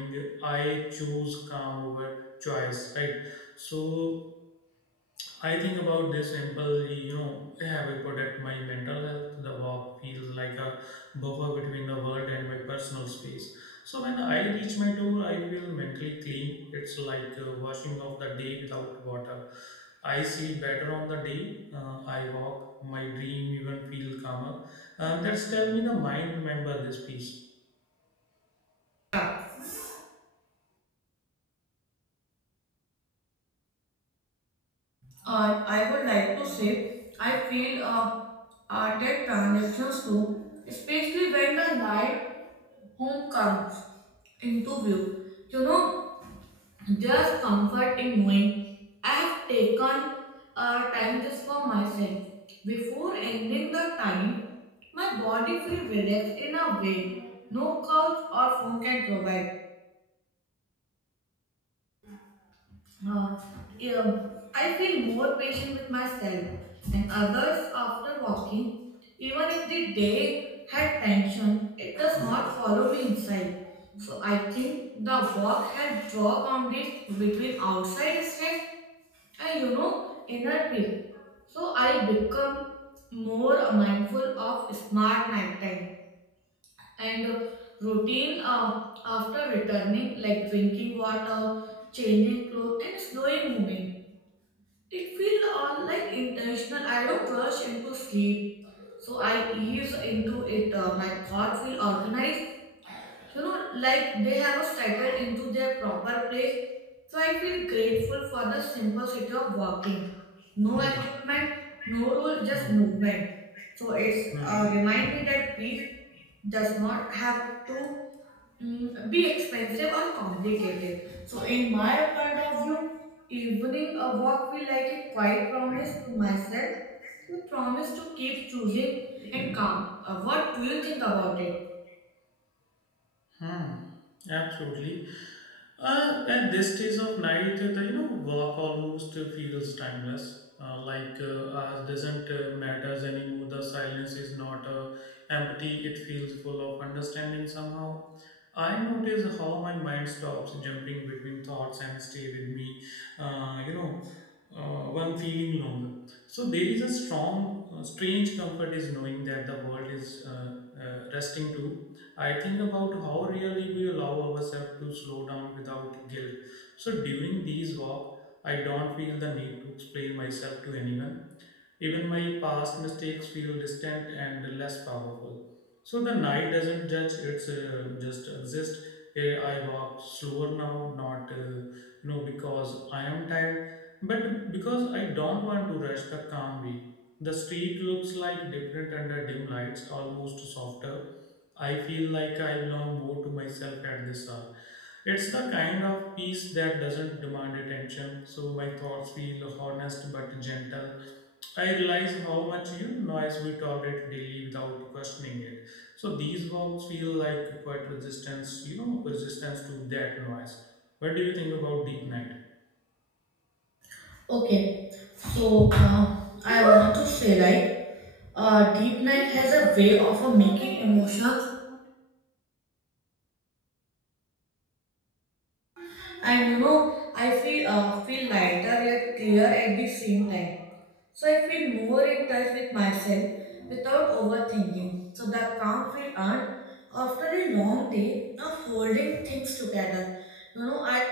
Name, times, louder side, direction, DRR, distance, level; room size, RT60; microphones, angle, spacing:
voice 1, 0.0-2.1 2.4-4.2 5.3-22.5 22.8-27.3 110.7-111.0 111.3-111.4 111.8-111.9 112.5-112.7 113.5-113.7 114.3-114.6 115.8-116.2 117.7-117.8 122.3-122.4 125.2-125.3 125.7-126.0 127.0-127.1 128.7-128.8 129.2-129.6 130.1-130.2 133.4-133.8 134.2-154.2 154.5-168.0 168.4-171.5 171.8-175.4 175.9-186.8 187.2-191.0 191.6-201.1 201.5-210.5 211.0-212.3, left 2 dB, 85° left, 0 dB, 0.6 m, -33 dB
voice 2, 29.1-30.0 35.2-36.9 37.2-38.2 38.7-42.3 42.8-43.8 44.4-45.1 45.5-46.4 46.8-48.6 49.0-50.1 50.6-52.3 52.6-54.4 54.9-59.5 62.0-62.2 63.0-64.3 64.5-68.7 69.2-70.4 70.7-73.6 73.9-78.6 79.4-81.2 81.5-82.6 83.1-85.9 87.0-87.4 87.8-88.8 89.0-93.9 94.9-102.4 102.8-106.5 107.1-110.1 110.6-111.6 111.9-113.3 113.8-115.8 116.4-117.9 118.6-122.9 123.3-126.7 127.3-131.6 213.9-217.7 218.3-221.8 225.8-230.5 231.2-236.4 236.9-241.0, right 1 dB, 65° right, -3 dB, 0.7 m, -27 dB
2.5 x 2.4 x 2.7 m, 1.0 s
head